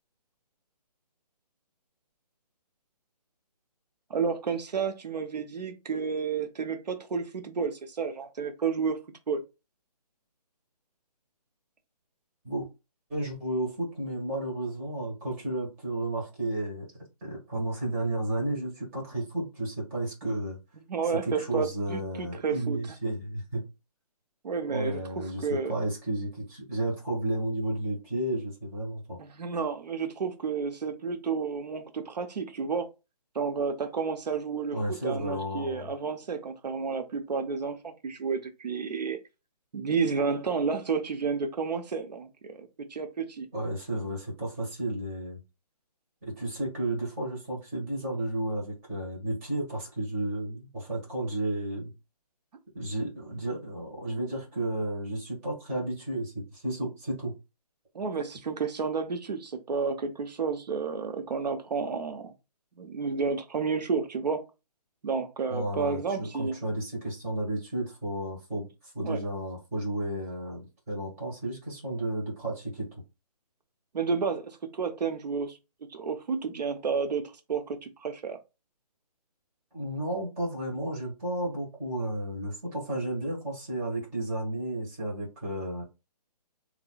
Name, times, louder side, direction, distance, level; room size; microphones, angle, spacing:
voice 1, 4.1-9.0 9.3-9.4 20.9-22.8 24.4-25.0 25.4-25.7 29.2-32.9 33.3-34.8 35.0-39.2 39.7-43.5 57.9-62.3 62.8-64.4 65.0-66.5 69.0-69.2 73.9-75.6 75.9-78.4, right 5 dB, 85° right, 0.7 m, -31 dB
voice 2, 13.1-16.8 17.2-20.6 21.4-23.7 24.7-29.2 34.7-35.9 43.5-45.4 46.2-51.9 52.7-57.3 65.5-72.9 79.7-85.8, right 1 dB, 20° right, 1.6 m, -32 dB
3.9 x 3.0 x 2.3 m
hypercardioid pair, 170°, 21 cm